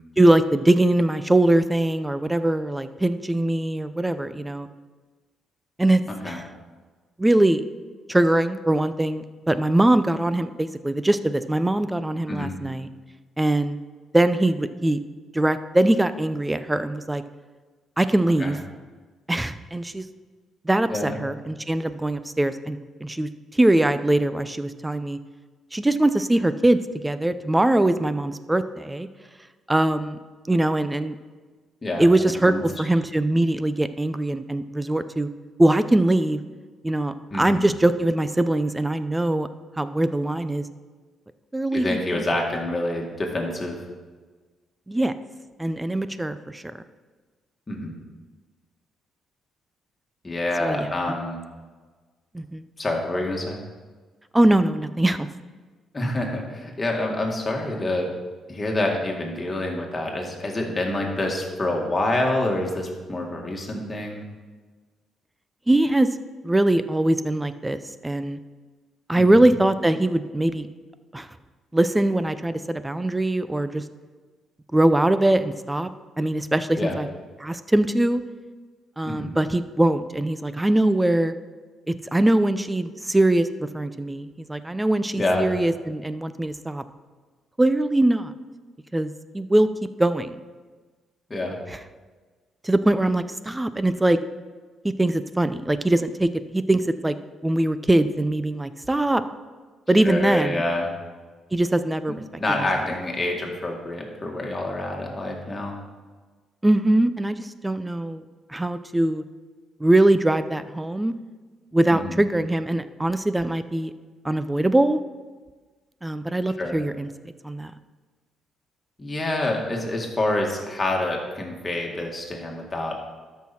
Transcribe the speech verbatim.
do, like, the digging into my shoulder thing or whatever, or, like, pinching me or whatever, you know? And it's Okay. really triggering for one thing, but my mom got on him basically, the gist of this, my mom got on him last Mhm. night, and then he w he direct then he got angry at her and was like, "I can leave." Okay. And she's that upset Yeah. her, and she ended up going upstairs, and and she was teary-eyed later while she was telling me she just wants to see her kids together. Tomorrow is my mom's birthday, um, you know, and and it Yeah, was just hurtful for him to immediately get angry and and resort to, "Well, I can leave," you know, "I'm just Mhm. joking with my siblings, and I know how where the line is." But You think clearly he was acting really defensive? Yes, and and immature for sure. Mhm. So, Yeah, yeah. um Mhm. Sorry, what were you gonna say? Oh, no, no, nothing else. Yeah, I'm I'm sorry to hear that you've been dealing with that. Has has it been like this for a while, or is this more of a recent thing? He has really always been like this, and I really Mhm. thought that he would maybe listen when I tried to set a boundary or just grow out of it and stop. I mean, especially since Yeah. I've asked him to, um, Mhm. but he won't, and he's like, "I know where it's I know when she's serious" referring to me. He's like, "I know when she's Yeah. serious and and wants me to stop." Clearly not, because he will keep going. Yeah. To the point where I'm like, "Stop," and it's like, he thinks it's funny, like, he doesn't take it he thinks it's like when we were kids and me being like, "Stop," but even Sure, then, yeah. he just has never N respected not his acting boundaries. age appropriate for where y'all are at in life now. Mhm, and I just don't know how to really drive that home without Mhm. triggering him, and honestly, that might be unavoidable, um, but I'd love to hear Sure. your insights on that. Yeah, as as far as how to convey this to him without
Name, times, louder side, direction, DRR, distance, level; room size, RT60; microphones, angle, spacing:
voice 1, 0.2-4.7 5.8-6.4 7.2-7.6 8.1-12.9 13.4-13.8 14.1-15.0 15.3-17.2 18.0-18.6 19.3-20.0 20.6-25.2 25.7-29.1 29.7-30.2 30.5-31.2 32.0-35.3 35.6-36.4 36.8-39.5 39.8-40.6 41.5-42.2 44.9-45.1 45.6-46.6 50.6-50.9 52.3-52.6 54.3-55.3 65.7-66.1 66.4-68.4 69.1-70.7 71.1-71.3 71.7-73.8 74.7-75.9 76.2-77.1 77.4-78.2 79.0-81.3 81.9-86.8 87.6-88.3 88.9-90.4 92.6-94.2 95.0-97.1 97.4-99.2 99.9-100.6 101.5-102.1 102.6-102.7 106.6-108.2 108.5-109.2 109.8-111.1 111.7-113.9 114.2-115.0 116.0-117.1 117.4-117.7, right 1 dB, 10° right, 12 dB, 0.5 m, -22 dB
voice 2, 37.3-37.7 41.7-43.8 47.7-47.9 50.2-51.4 52.8-53.6 55.9-58.1 58.5-64.2 69.2-69.5 76.8-77.0 79.0-79.3 85.2-85.5 91.3-91.6 100.0-100.9 102.1-105.7 111.9-112.2 116.6-116.8 119.0-123.0, left 1 dB, 25° left, 0 dB, 2.0 m, -27 dB
12.5 x 5.7 x 4.3 m, 1.4 s
cardioid pair, 90°, 0 cm